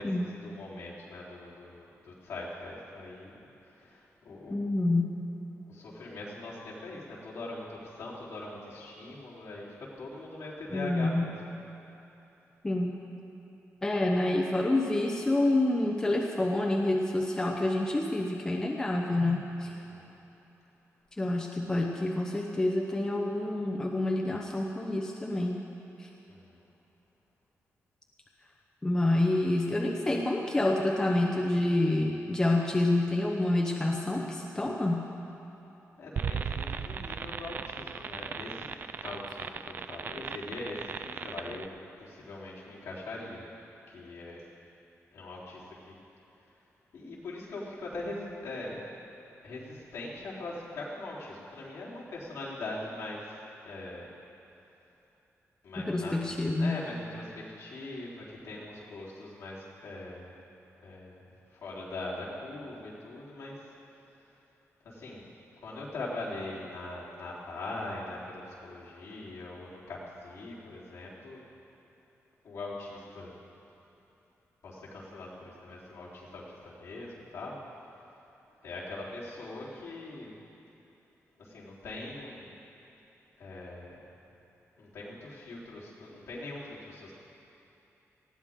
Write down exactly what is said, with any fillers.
Hum. do, do momento, né? Do, do, do Zeitgeist. Aí o, Uhum. o sofrimento do nosso tempo é isso, né? Toda hora muita opção, toda hora muito estímulo, aí fica todo mundo meio T D A H Sim, mesmo, né? sim. É, né? E fora o vício em telefone, em rede social que a gente vive, que é inegável, né? Uhum. Que eu acho que pode, que com certeza tem algum, alguma ligação com isso também. Uhum. Mas eu nem sei como que é o tratamento de, de autismo. Tem alguma medicação que se toma? É, depende muito do nível do autismo, né? Esse autismo que eu falei seria esse que, sei lá, eu possivelmente me encaixaria, que é, é um autista que... E, e por isso que eu fico até resi- é, resistente a classificar como autismo. Pra mim é uma personalidade mais, é, mais narcis... Introspectivo. é, mais introspectiva, que tem uns gostos mais é, é, fora da, da curva e tudo, mas assim, quando eu trabalhei na, na P A I, na época da psicologia, ou no CAPSI, por exemplo, o autista, posso ser cancelado por isso, né? Mas assim, o autista, autista mesmo e tal, é aquela pessoa que, assim, não tem, é, não tem muito filtro, não tem nenhum filtro social.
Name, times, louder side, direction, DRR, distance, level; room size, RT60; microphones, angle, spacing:
voice 1, 0.0-4.6 5.6-11.3 19.7-20.1 26.3-26.7 36.0-38.7 39.0-41.7 42.0-43.4 43.9-44.4 45.1-46.0 46.9-48.8 49.4-53.4 53.6-54.1 55.6-56.2 56.6-60.4 60.8-61.2 61.5-63.6 64.8-65.3 65.6-71.4 72.4-73.3 74.6-77.6 78.6-80.3 81.3-82.5 83.4-84.0 84.8-87.1, left 2 dB, 60° left, -7 dB, 3.5 m, -41 dB
voice 2, 4.5-5.2 10.7-11.3 12.6-12.9 13.8-19.7 21.2-25.6 26.0-26.1 28.8-35.1 55.8-56.8, left 2 dB, 10° left, -1 dB, 0.8 m, -28 dB
sound 1, 36.2-41.7, right 6 dB, 35° right, 0.3 m, -37 dB
19.5 x 15.5 x 3.7 m, 3.0 s
wide cardioid pair, 180°, 5 cm